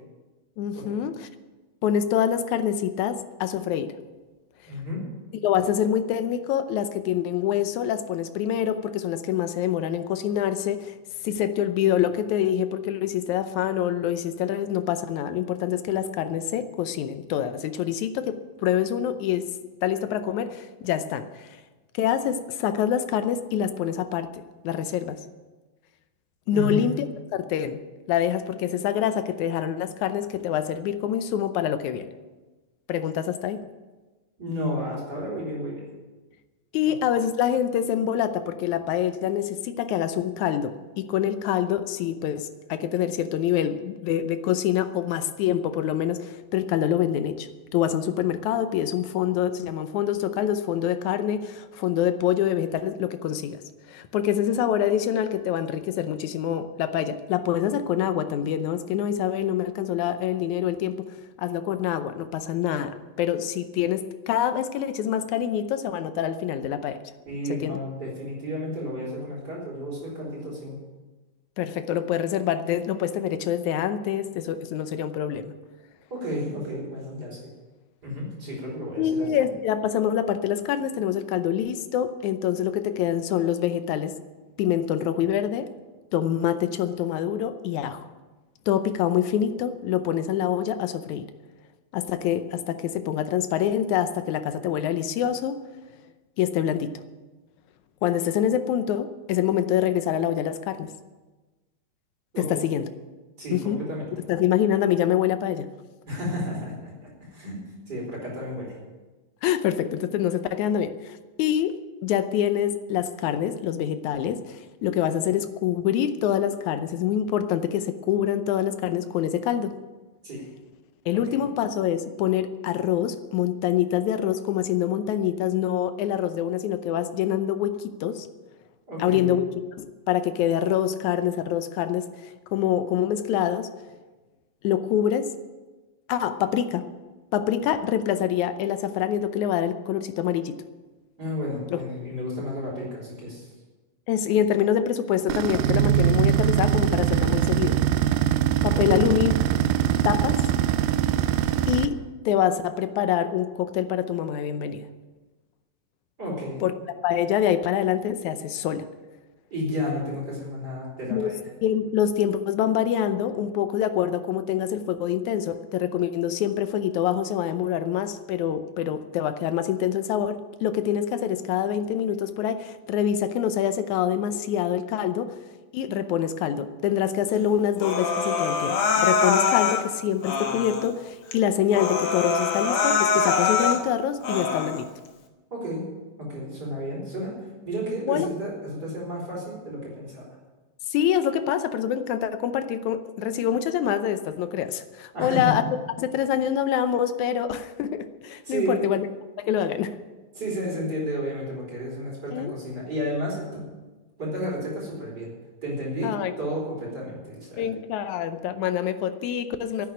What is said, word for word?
Ujú. Pones todas las carnecitas a sofreír. Ujú. Si lo vas a hacer muy técnico, las que tienen hueso las pones primero porque son las que más se demoran en cocinarse. Si se te olvidó lo que te dije porque lo hiciste de afán o lo hiciste al revés, no pasa nada. Lo importante es que las carnes se cocinen todas. El choricito, que pruebes uno y está listo para comer, ya están. ¿Qué haces? Sacas las carnes y las pones aparte, las reservas. No Ujú. limpias el sartén, la dejas porque es esa grasa que te dejaron las carnes que te va a servir como insumo para lo que viene. ¿Preguntas hasta ahí? No, hasta ahora muy bien, muy bien. Y a veces la gente se embolata porque la paella necesita que hagas un caldo. Y con el caldo, sí, pues hay que tener cierto nivel de, de cocina o más tiempo por lo menos, pero el caldo lo venden hecho. Tú vas a un supermercado y pides un fondo, se llaman fondos o caldos, fondo de carne, fondo de pollo, de vegetales, lo que consigas. Porque es ese sabor adicional que te va a enriquecer muchísimo la paella. La puedes hacer con agua también, ¿no? Es que no, Isabel, no me alcanzó la- el dinero, el tiempo. Hazlo con agua, no pasa nada. Pero si tienes, cada vez que le eches más cariñito, se va a notar al final de la paella. ¿Se Y entiende? no, definitivamente lo voy a hacer con el caldo. Yo uso el caldito siempre. Perfecto, lo puedes reservar, de- lo puedes tener hecho desde antes, eso, eso no sería un problema. Ok, ok, bueno, ya sé. Ujú. Sí, creo que lo voy a hacer Y así. es- ya pasamos la parte de las carnes, tenemos el caldo listo, entonces lo que te quedan son los vegetales, pimentón rojo y verde, tomate chonto maduro y ajo. Todo picado muy finito, lo pones en la olla a sofreír hasta que, hasta que se ponga transparente, hasta que la casa te huela delicioso y esté blandito. Cuando estés en ese punto, es el momento de regresar a la olla de las carnes. Te Ok, estás siguiendo. sí, Ujú. Te completamente. estás imaginando, a mí ya me huele a paella. Sí, por acá también huele. Perfecto, entonces no se está quedando bien. Y ya tienes las carnes, los vegetales. Lo que vas a hacer es cubrir todas las carnes. Es muy importante que se cubran todas las carnes con ese caldo. Sí, El ok. último paso es poner arroz, montañitas de arroz, como haciendo montañitas, no el arroz de una, sino que vas llenando huequitos, Ok, abriendo huequitos para que quede arroz, carnes, arroz, carnes, como, como mezclados. Lo cubres. Ah, paprika. Paprika reemplazaría el azafrán y es lo que le va a dar el colorcito amarillito. ah, bueno, Lo- eh, y me gusta más la paprika, así que es... es- y en términos de presupuesto también te la mantiene muy actualizada como para hacerla muy seguido. Papel aluminio, tapas y te vas a preparar un cóctel para tu mamá de bienvenida. Ok, Porque la paella de ahí para adelante se hace sola. y ya no tengo que hacer más nada de la Los, paella. tiemp- los tiempos van variando un poco de acuerdo a cómo tengas el fuego de intenso. Te recomiendo siempre fueguito bajo, se va a demorar más, pero, pero te va a quedar más intenso el sabor. Lo que tienes que hacer es cada veinte minutos por ahí, revisa que no se haya secado demasiado el caldo y repones caldo. Tendrás que hacerlo unas dos veces en todo el tiempo. Repones caldo que siempre esté cubierto y la señal de que tu arroz está listo es que sacas un granito de arroz y ya está blandito. Ok, ok, suena bien, suena. Mira que Bueno. resulta, resulta ser más fácil de lo que pensaba. Sí, es lo que pasa, por eso me encanta compartir con... Recibo muchas llamadas de estas, no creas. Hola, hace, hace tres años no hablamos, pero no importa, Sí, igual me encanta que lo hagan. sí se, se entiende obviamente porque eres una experta en ¿Mm? cocina y además tú cuentas la receta súper bien. Te entendí Ay, todo completamente, me Isabel. encanta. Mándame foticos, una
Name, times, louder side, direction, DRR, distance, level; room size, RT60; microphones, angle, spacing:
voice 1, 0.6-1.3 1.8-4.0 5.4-10.9 11.2-19.4 19.8-21.6 21.9-25.3 26.5-27.1 27.3-27.8 28.1-32.1 32.9-33.6 36.7-53.6 53.9-61.1 61.4-67.0 67.5-67.8 71.6-75.5 79.0-84.1 84.6-85.7 86.1-88.1 88.7-91.3 91.9-95.6 96.4-96.9 98.0-100.9 102.4-102.9 103.5-103.8 104.3-105.7 109.4-111.7 112.0-119.7 121.1-128.3 129.0-129.5 129.8-133.7 134.6-135.3 136.1-136.9 137.3-140.6 141.7-141.8 144.1-147.8 148.6-149.3 150.0-150.5 151.7-154.9 156.6-156.7 157.0-158.9 161.1-175.4 175.7-184.9 187.9-188.3 190.9-195.6 196.0-199.1 199.4-200.0 202.3-202.5 206.0-206.3 207.6-209.9, left 10 dB, 75° left, 10 dB, 1.8 m, -25 dB
voice 2, 4.7-5.0 26.5-26.8 34.4-35.9 67.3-70.8 76.1-77.5 78.0-79.3 102.3-102.6 103.4-104.1 106.1-106.9 107.3-108.7 120.2-120.4 121.1-121.2 128.9-129.4 141.2-143.5 148.7-149.0 156.2-156.7 159.5-161.5 185.5-185.8 186.2-187.3 187.6-190.2 195.1-195.7 198.4-198.9 200.3-203.7 204.2-205.3 205.6-206.1 206.4-207.7, equal, 25° right, -4 dB, 4.9 m, -32 dB
sound 1, 145.3-151.9, right 11 dB, 85° right, 2.3 m, -22 dB
Human voice, 177.8-179.8 180.2-180.9 181.3-181.4 181.7-183.8 184.2-184.8, left 5 dB, 60° left, 2.1 m, -24 dB
11.0 x 9.3 x 9.9 m, 1.2 s
omnidirectional pair, 4.1 m